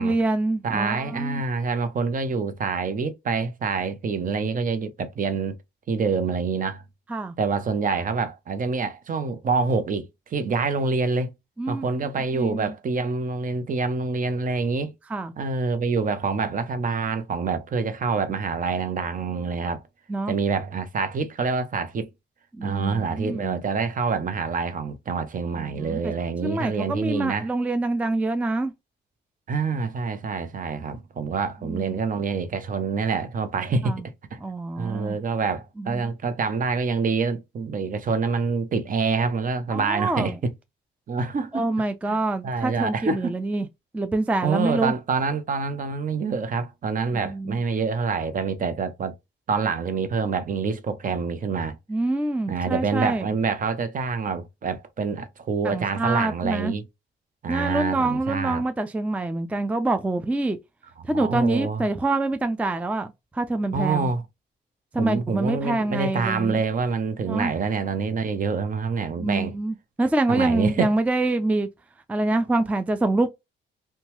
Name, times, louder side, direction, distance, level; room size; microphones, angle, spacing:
voice 1, 0.0-1.4 7.1-7.3 11.6-12.1 12.3-12.7 15.1-15.3 20.1-20.4 22.5-23.6 25.6-26.1 26.4-28.7 31.6-32.0 33.8-34.0 34.4-35.2 35.8-36.1 39.7-40.4 41.5-43.7 43.9-44.9 47.1-47.6 51.9-53.3 55.6-56.7 57.5-60.6 61.0-63.1 63.3-64.1 64.9-66.6 67.3-67.5 69.2-71.7 72.1-73.3, right 2 dB, 5° right, 0.4 m, -26 dB
voice 2, 0.6-5.6 5.9-6.8 7.4-11.3 11.7-14.9 15.4-19.8 20.3-22.1 22.6-27.5 29.5-33.9 34.3-34.4 34.8-40.5 41.1-41.7 42.1-42.2 42.4-43.3 44.4-49.1 49.5-51.8 52.5-56.8 57.4-58.6 61.0-61.8 63.7-64.2 65.0-69.5 70.3-70.9, right 5 dB, 45° right, 0.7 m, -26 dB
2.9 x 2.2 x 2.9 m
cardioid pair, 90°, 20 cm